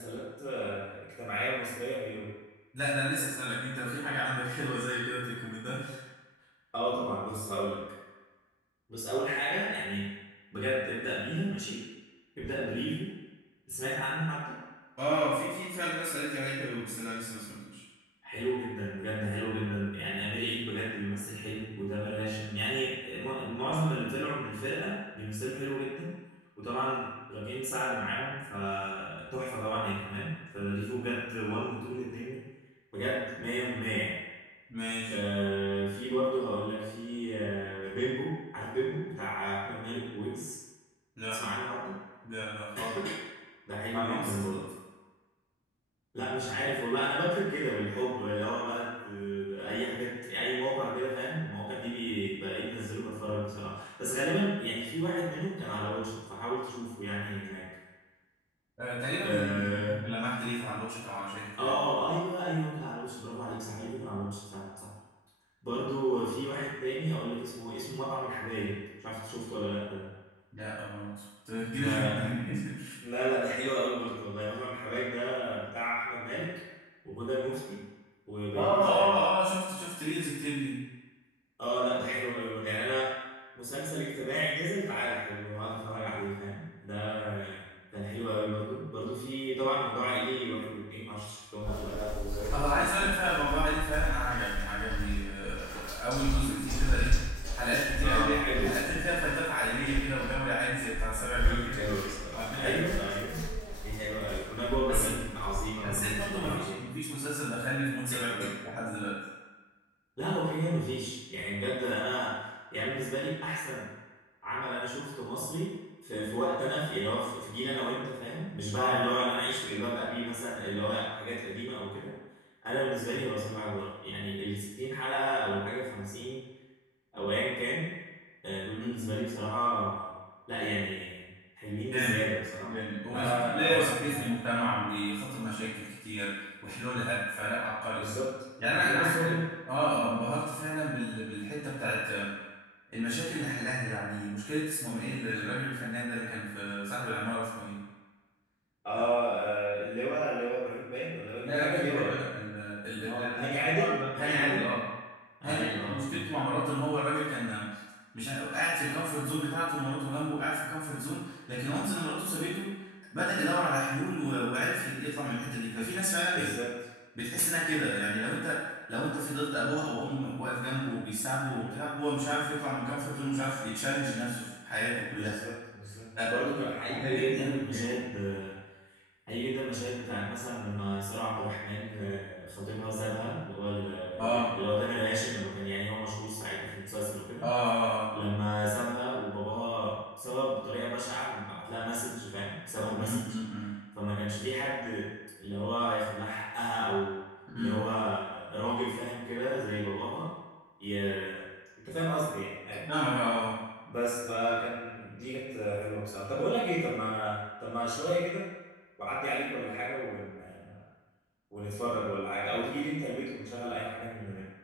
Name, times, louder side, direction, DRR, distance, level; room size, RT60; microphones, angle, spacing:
voice 1, 0.0-2.3 6.7-7.9 8.9-10.1 10.5-11.8 12.4-13.1 13.7-14.6 18.2-26.2 26.6-32.4 32.9-34.2 35.1-40.6 41.3-42.0 42.8-43.2 43.7-44.6 46.1-57.7 59.2-60.0 61.6-64.9 65.6-70.1 71.7-72.3 73.0-76.5 77.0-77.8 78.3-79.1 81.6-83.2 83.5-92.1 98.0-98.8 101.4-103.4 103.8-106.8 108.1-108.5 110.2-112.4 112.7-113.9 114.4-115.7 116.0-122.1 122.6-126.4 127.1-127.9 128.4-130.1 130.5-131.3 131.6-132.8 133.1-134.2 137.9-138.3 138.7-139.5 148.8-152.3 152.9-154.6 155.4-156.2 166.3-166.7 171.6-171.8 172.3-172.4 175.1-178.6 179.3-187.5 188.1-193.2 193.9-195.1 195.4-197.2 197.6-200.3 200.8-201.5 201.8-202.9 203.9-208.5 209.0-210.9 211.5-214.4, right 1 dB, 15° left, -9 dB, 0.7 m, -34 dB
voice 2, 2.7-6.0 15.0-17.8 34.7-35.1 41.2-41.4 42.2-43.0 43.9-44.6 58.8-61.7 70.5-73.0 78.5-80.8 92.5-97.2 97.5-101.8 102.3-103.1 104.9-105.1 105.7-109.2 118.8-119.0 128.7-129.1 131.9-132.2 132.6-136.3 136.6-138.1 138.6-139.3 139.7-142.3 142.9-147.8 148.9-149.0 151.4-154.8 155.4-157.8 158.1-166.6 167.1-168.6 168.9-175.4 176.1-176.3 176.9-178.0 184.2-184.5 187.4-188.1 192.9-193.8 197.5-197.8 202.9-203.6, equal, 15° right, -10 dB, 0.6 m, -32 dB
sound 1, 91.6-106.5, equal, 45° left, 1.1 m, -33 dB
2.8 x 2.0 x 2.3 m, 1.2 s
head